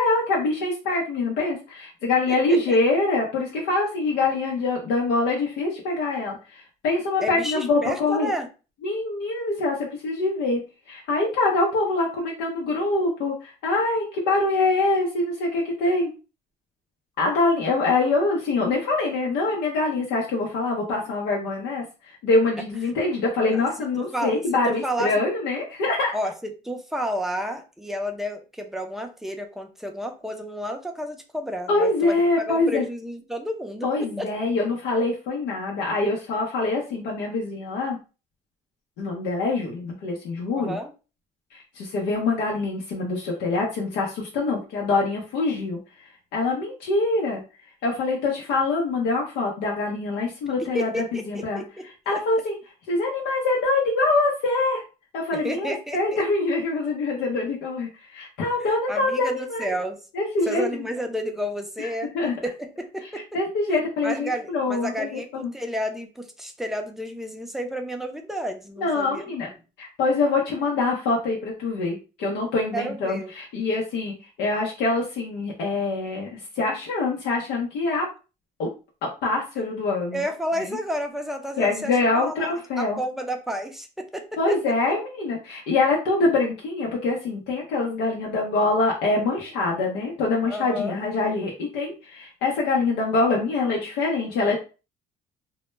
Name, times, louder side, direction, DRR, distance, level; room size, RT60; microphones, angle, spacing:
voice 1, 0.0-8.3 8.8-16.1 17.2-26.1 31.7-32.8 33.8-38.0 39.0-40.8 41.5-47.4 47.8-51.6 52.1-52.6 52.9-54.8 55.1-59.8 60.1-60.8 61.8-61.9 62.1-62.3 63.1-65.5 68.8-69.5 69.8-78.1 78.6-78.7 79.0-80.2 81.6-83.0 84.4-94.6, left 3 dB, 85° left, -2 dB, 0.6 m, -24 dB
voice 2, 2.3-2.8 7.2-8.5 23.5-23.6 24.1-24.3 24.8-25.3 26.1-34.3 40.5-40.9 50.7-51.6 52.1-52.4 55.3-56.2 58.6-60.0 60.5-63.2 64.0-69.2 72.7-73.3 80.1-82.5 82.8-84.3 90.5-90.9, equal, ahead, 4 dB, 0.4 m, -31 dB
2.1 x 2.0 x 3.1 m, 0.33 s
cardioid pair, 110°, 17 cm